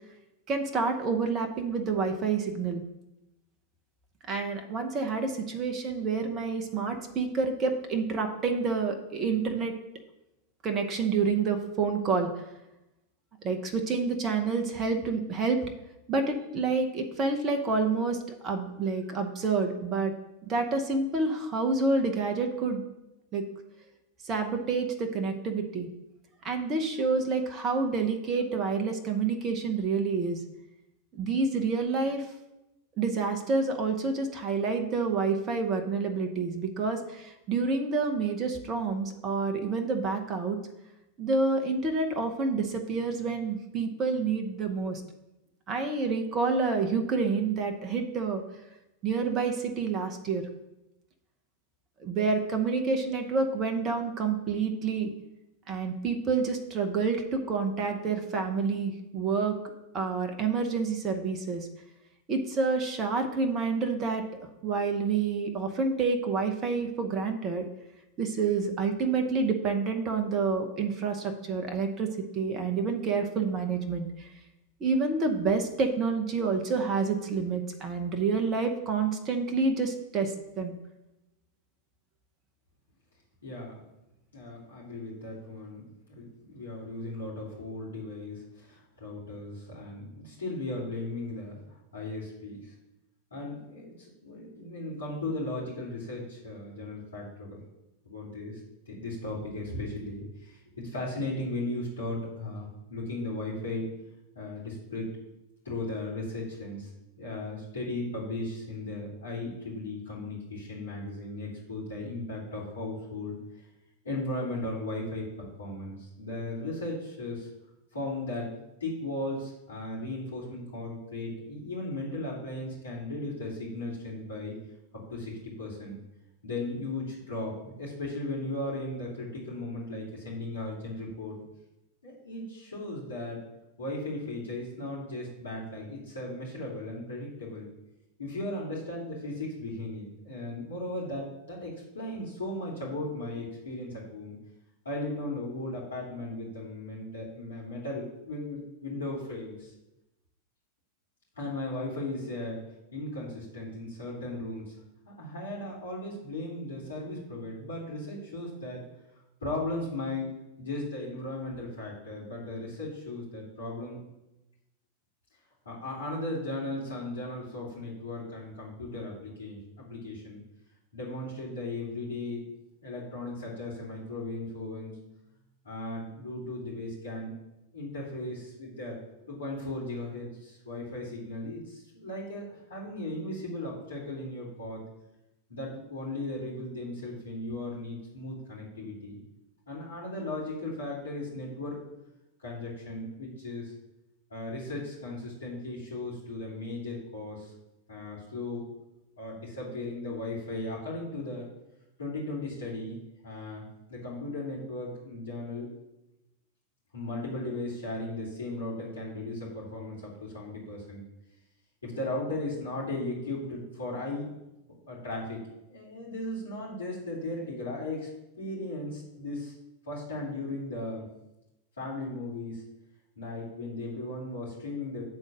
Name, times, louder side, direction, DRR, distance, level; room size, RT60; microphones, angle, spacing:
voice 1, 0.5-2.8 4.3-9.7 10.6-12.3 13.4-15.6 16.1-20.1 20.4-22.8 23.3-23.4 24.2-25.9 26.4-30.4 31.1-32.3 33.0-40.6 41.2-45.0 45.7-48.4 49.0-50.5 52.0-55.1 55.7-59.6 59.9-61.7 62.3-64.2 64.6-67.6 68.2-74.3 74.8-80.8, right 4 dB, 30° right, 4 dB, 0.8 m, -28 dB
voice 2, 83.4-83.8 84.3-85.9 86.2-92.7 93.3-97.6 98.0-98.6 98.9-103.9 104.3-105.1 105.6-106.9 107.2-113.7 114.0-117.5 117.9-118.5 118.8-124.6 124.9-126.0 126.4-131.4 132.0-133.4 133.8-137.7 138.2-144.3 144.8-149.7 151.4-152.6 152.9-154.7 155.0-158.8 159.4-160.3 160.6-164.0 165.6-170.4 170.9-172.4 172.8-175.0 175.6-177.3 177.7-184.8 185.5-189.2 189.7-191.8 192.4-193.7 194.3-197.5 197.9-198.6 199.2-201.5 202.0-205.7 206.9-211.0 211.8-214.3 214.9-218.1 218.4-219.5 219.9-221.0 221.8-222.6 223.2-225.0, left 2 dB, 75° left, -12 dB, 2.9 m, -36 dB
8.5 x 3.9 x 6.3 m, 0.93 s
figure-of-eight pair, 90°, 0 cm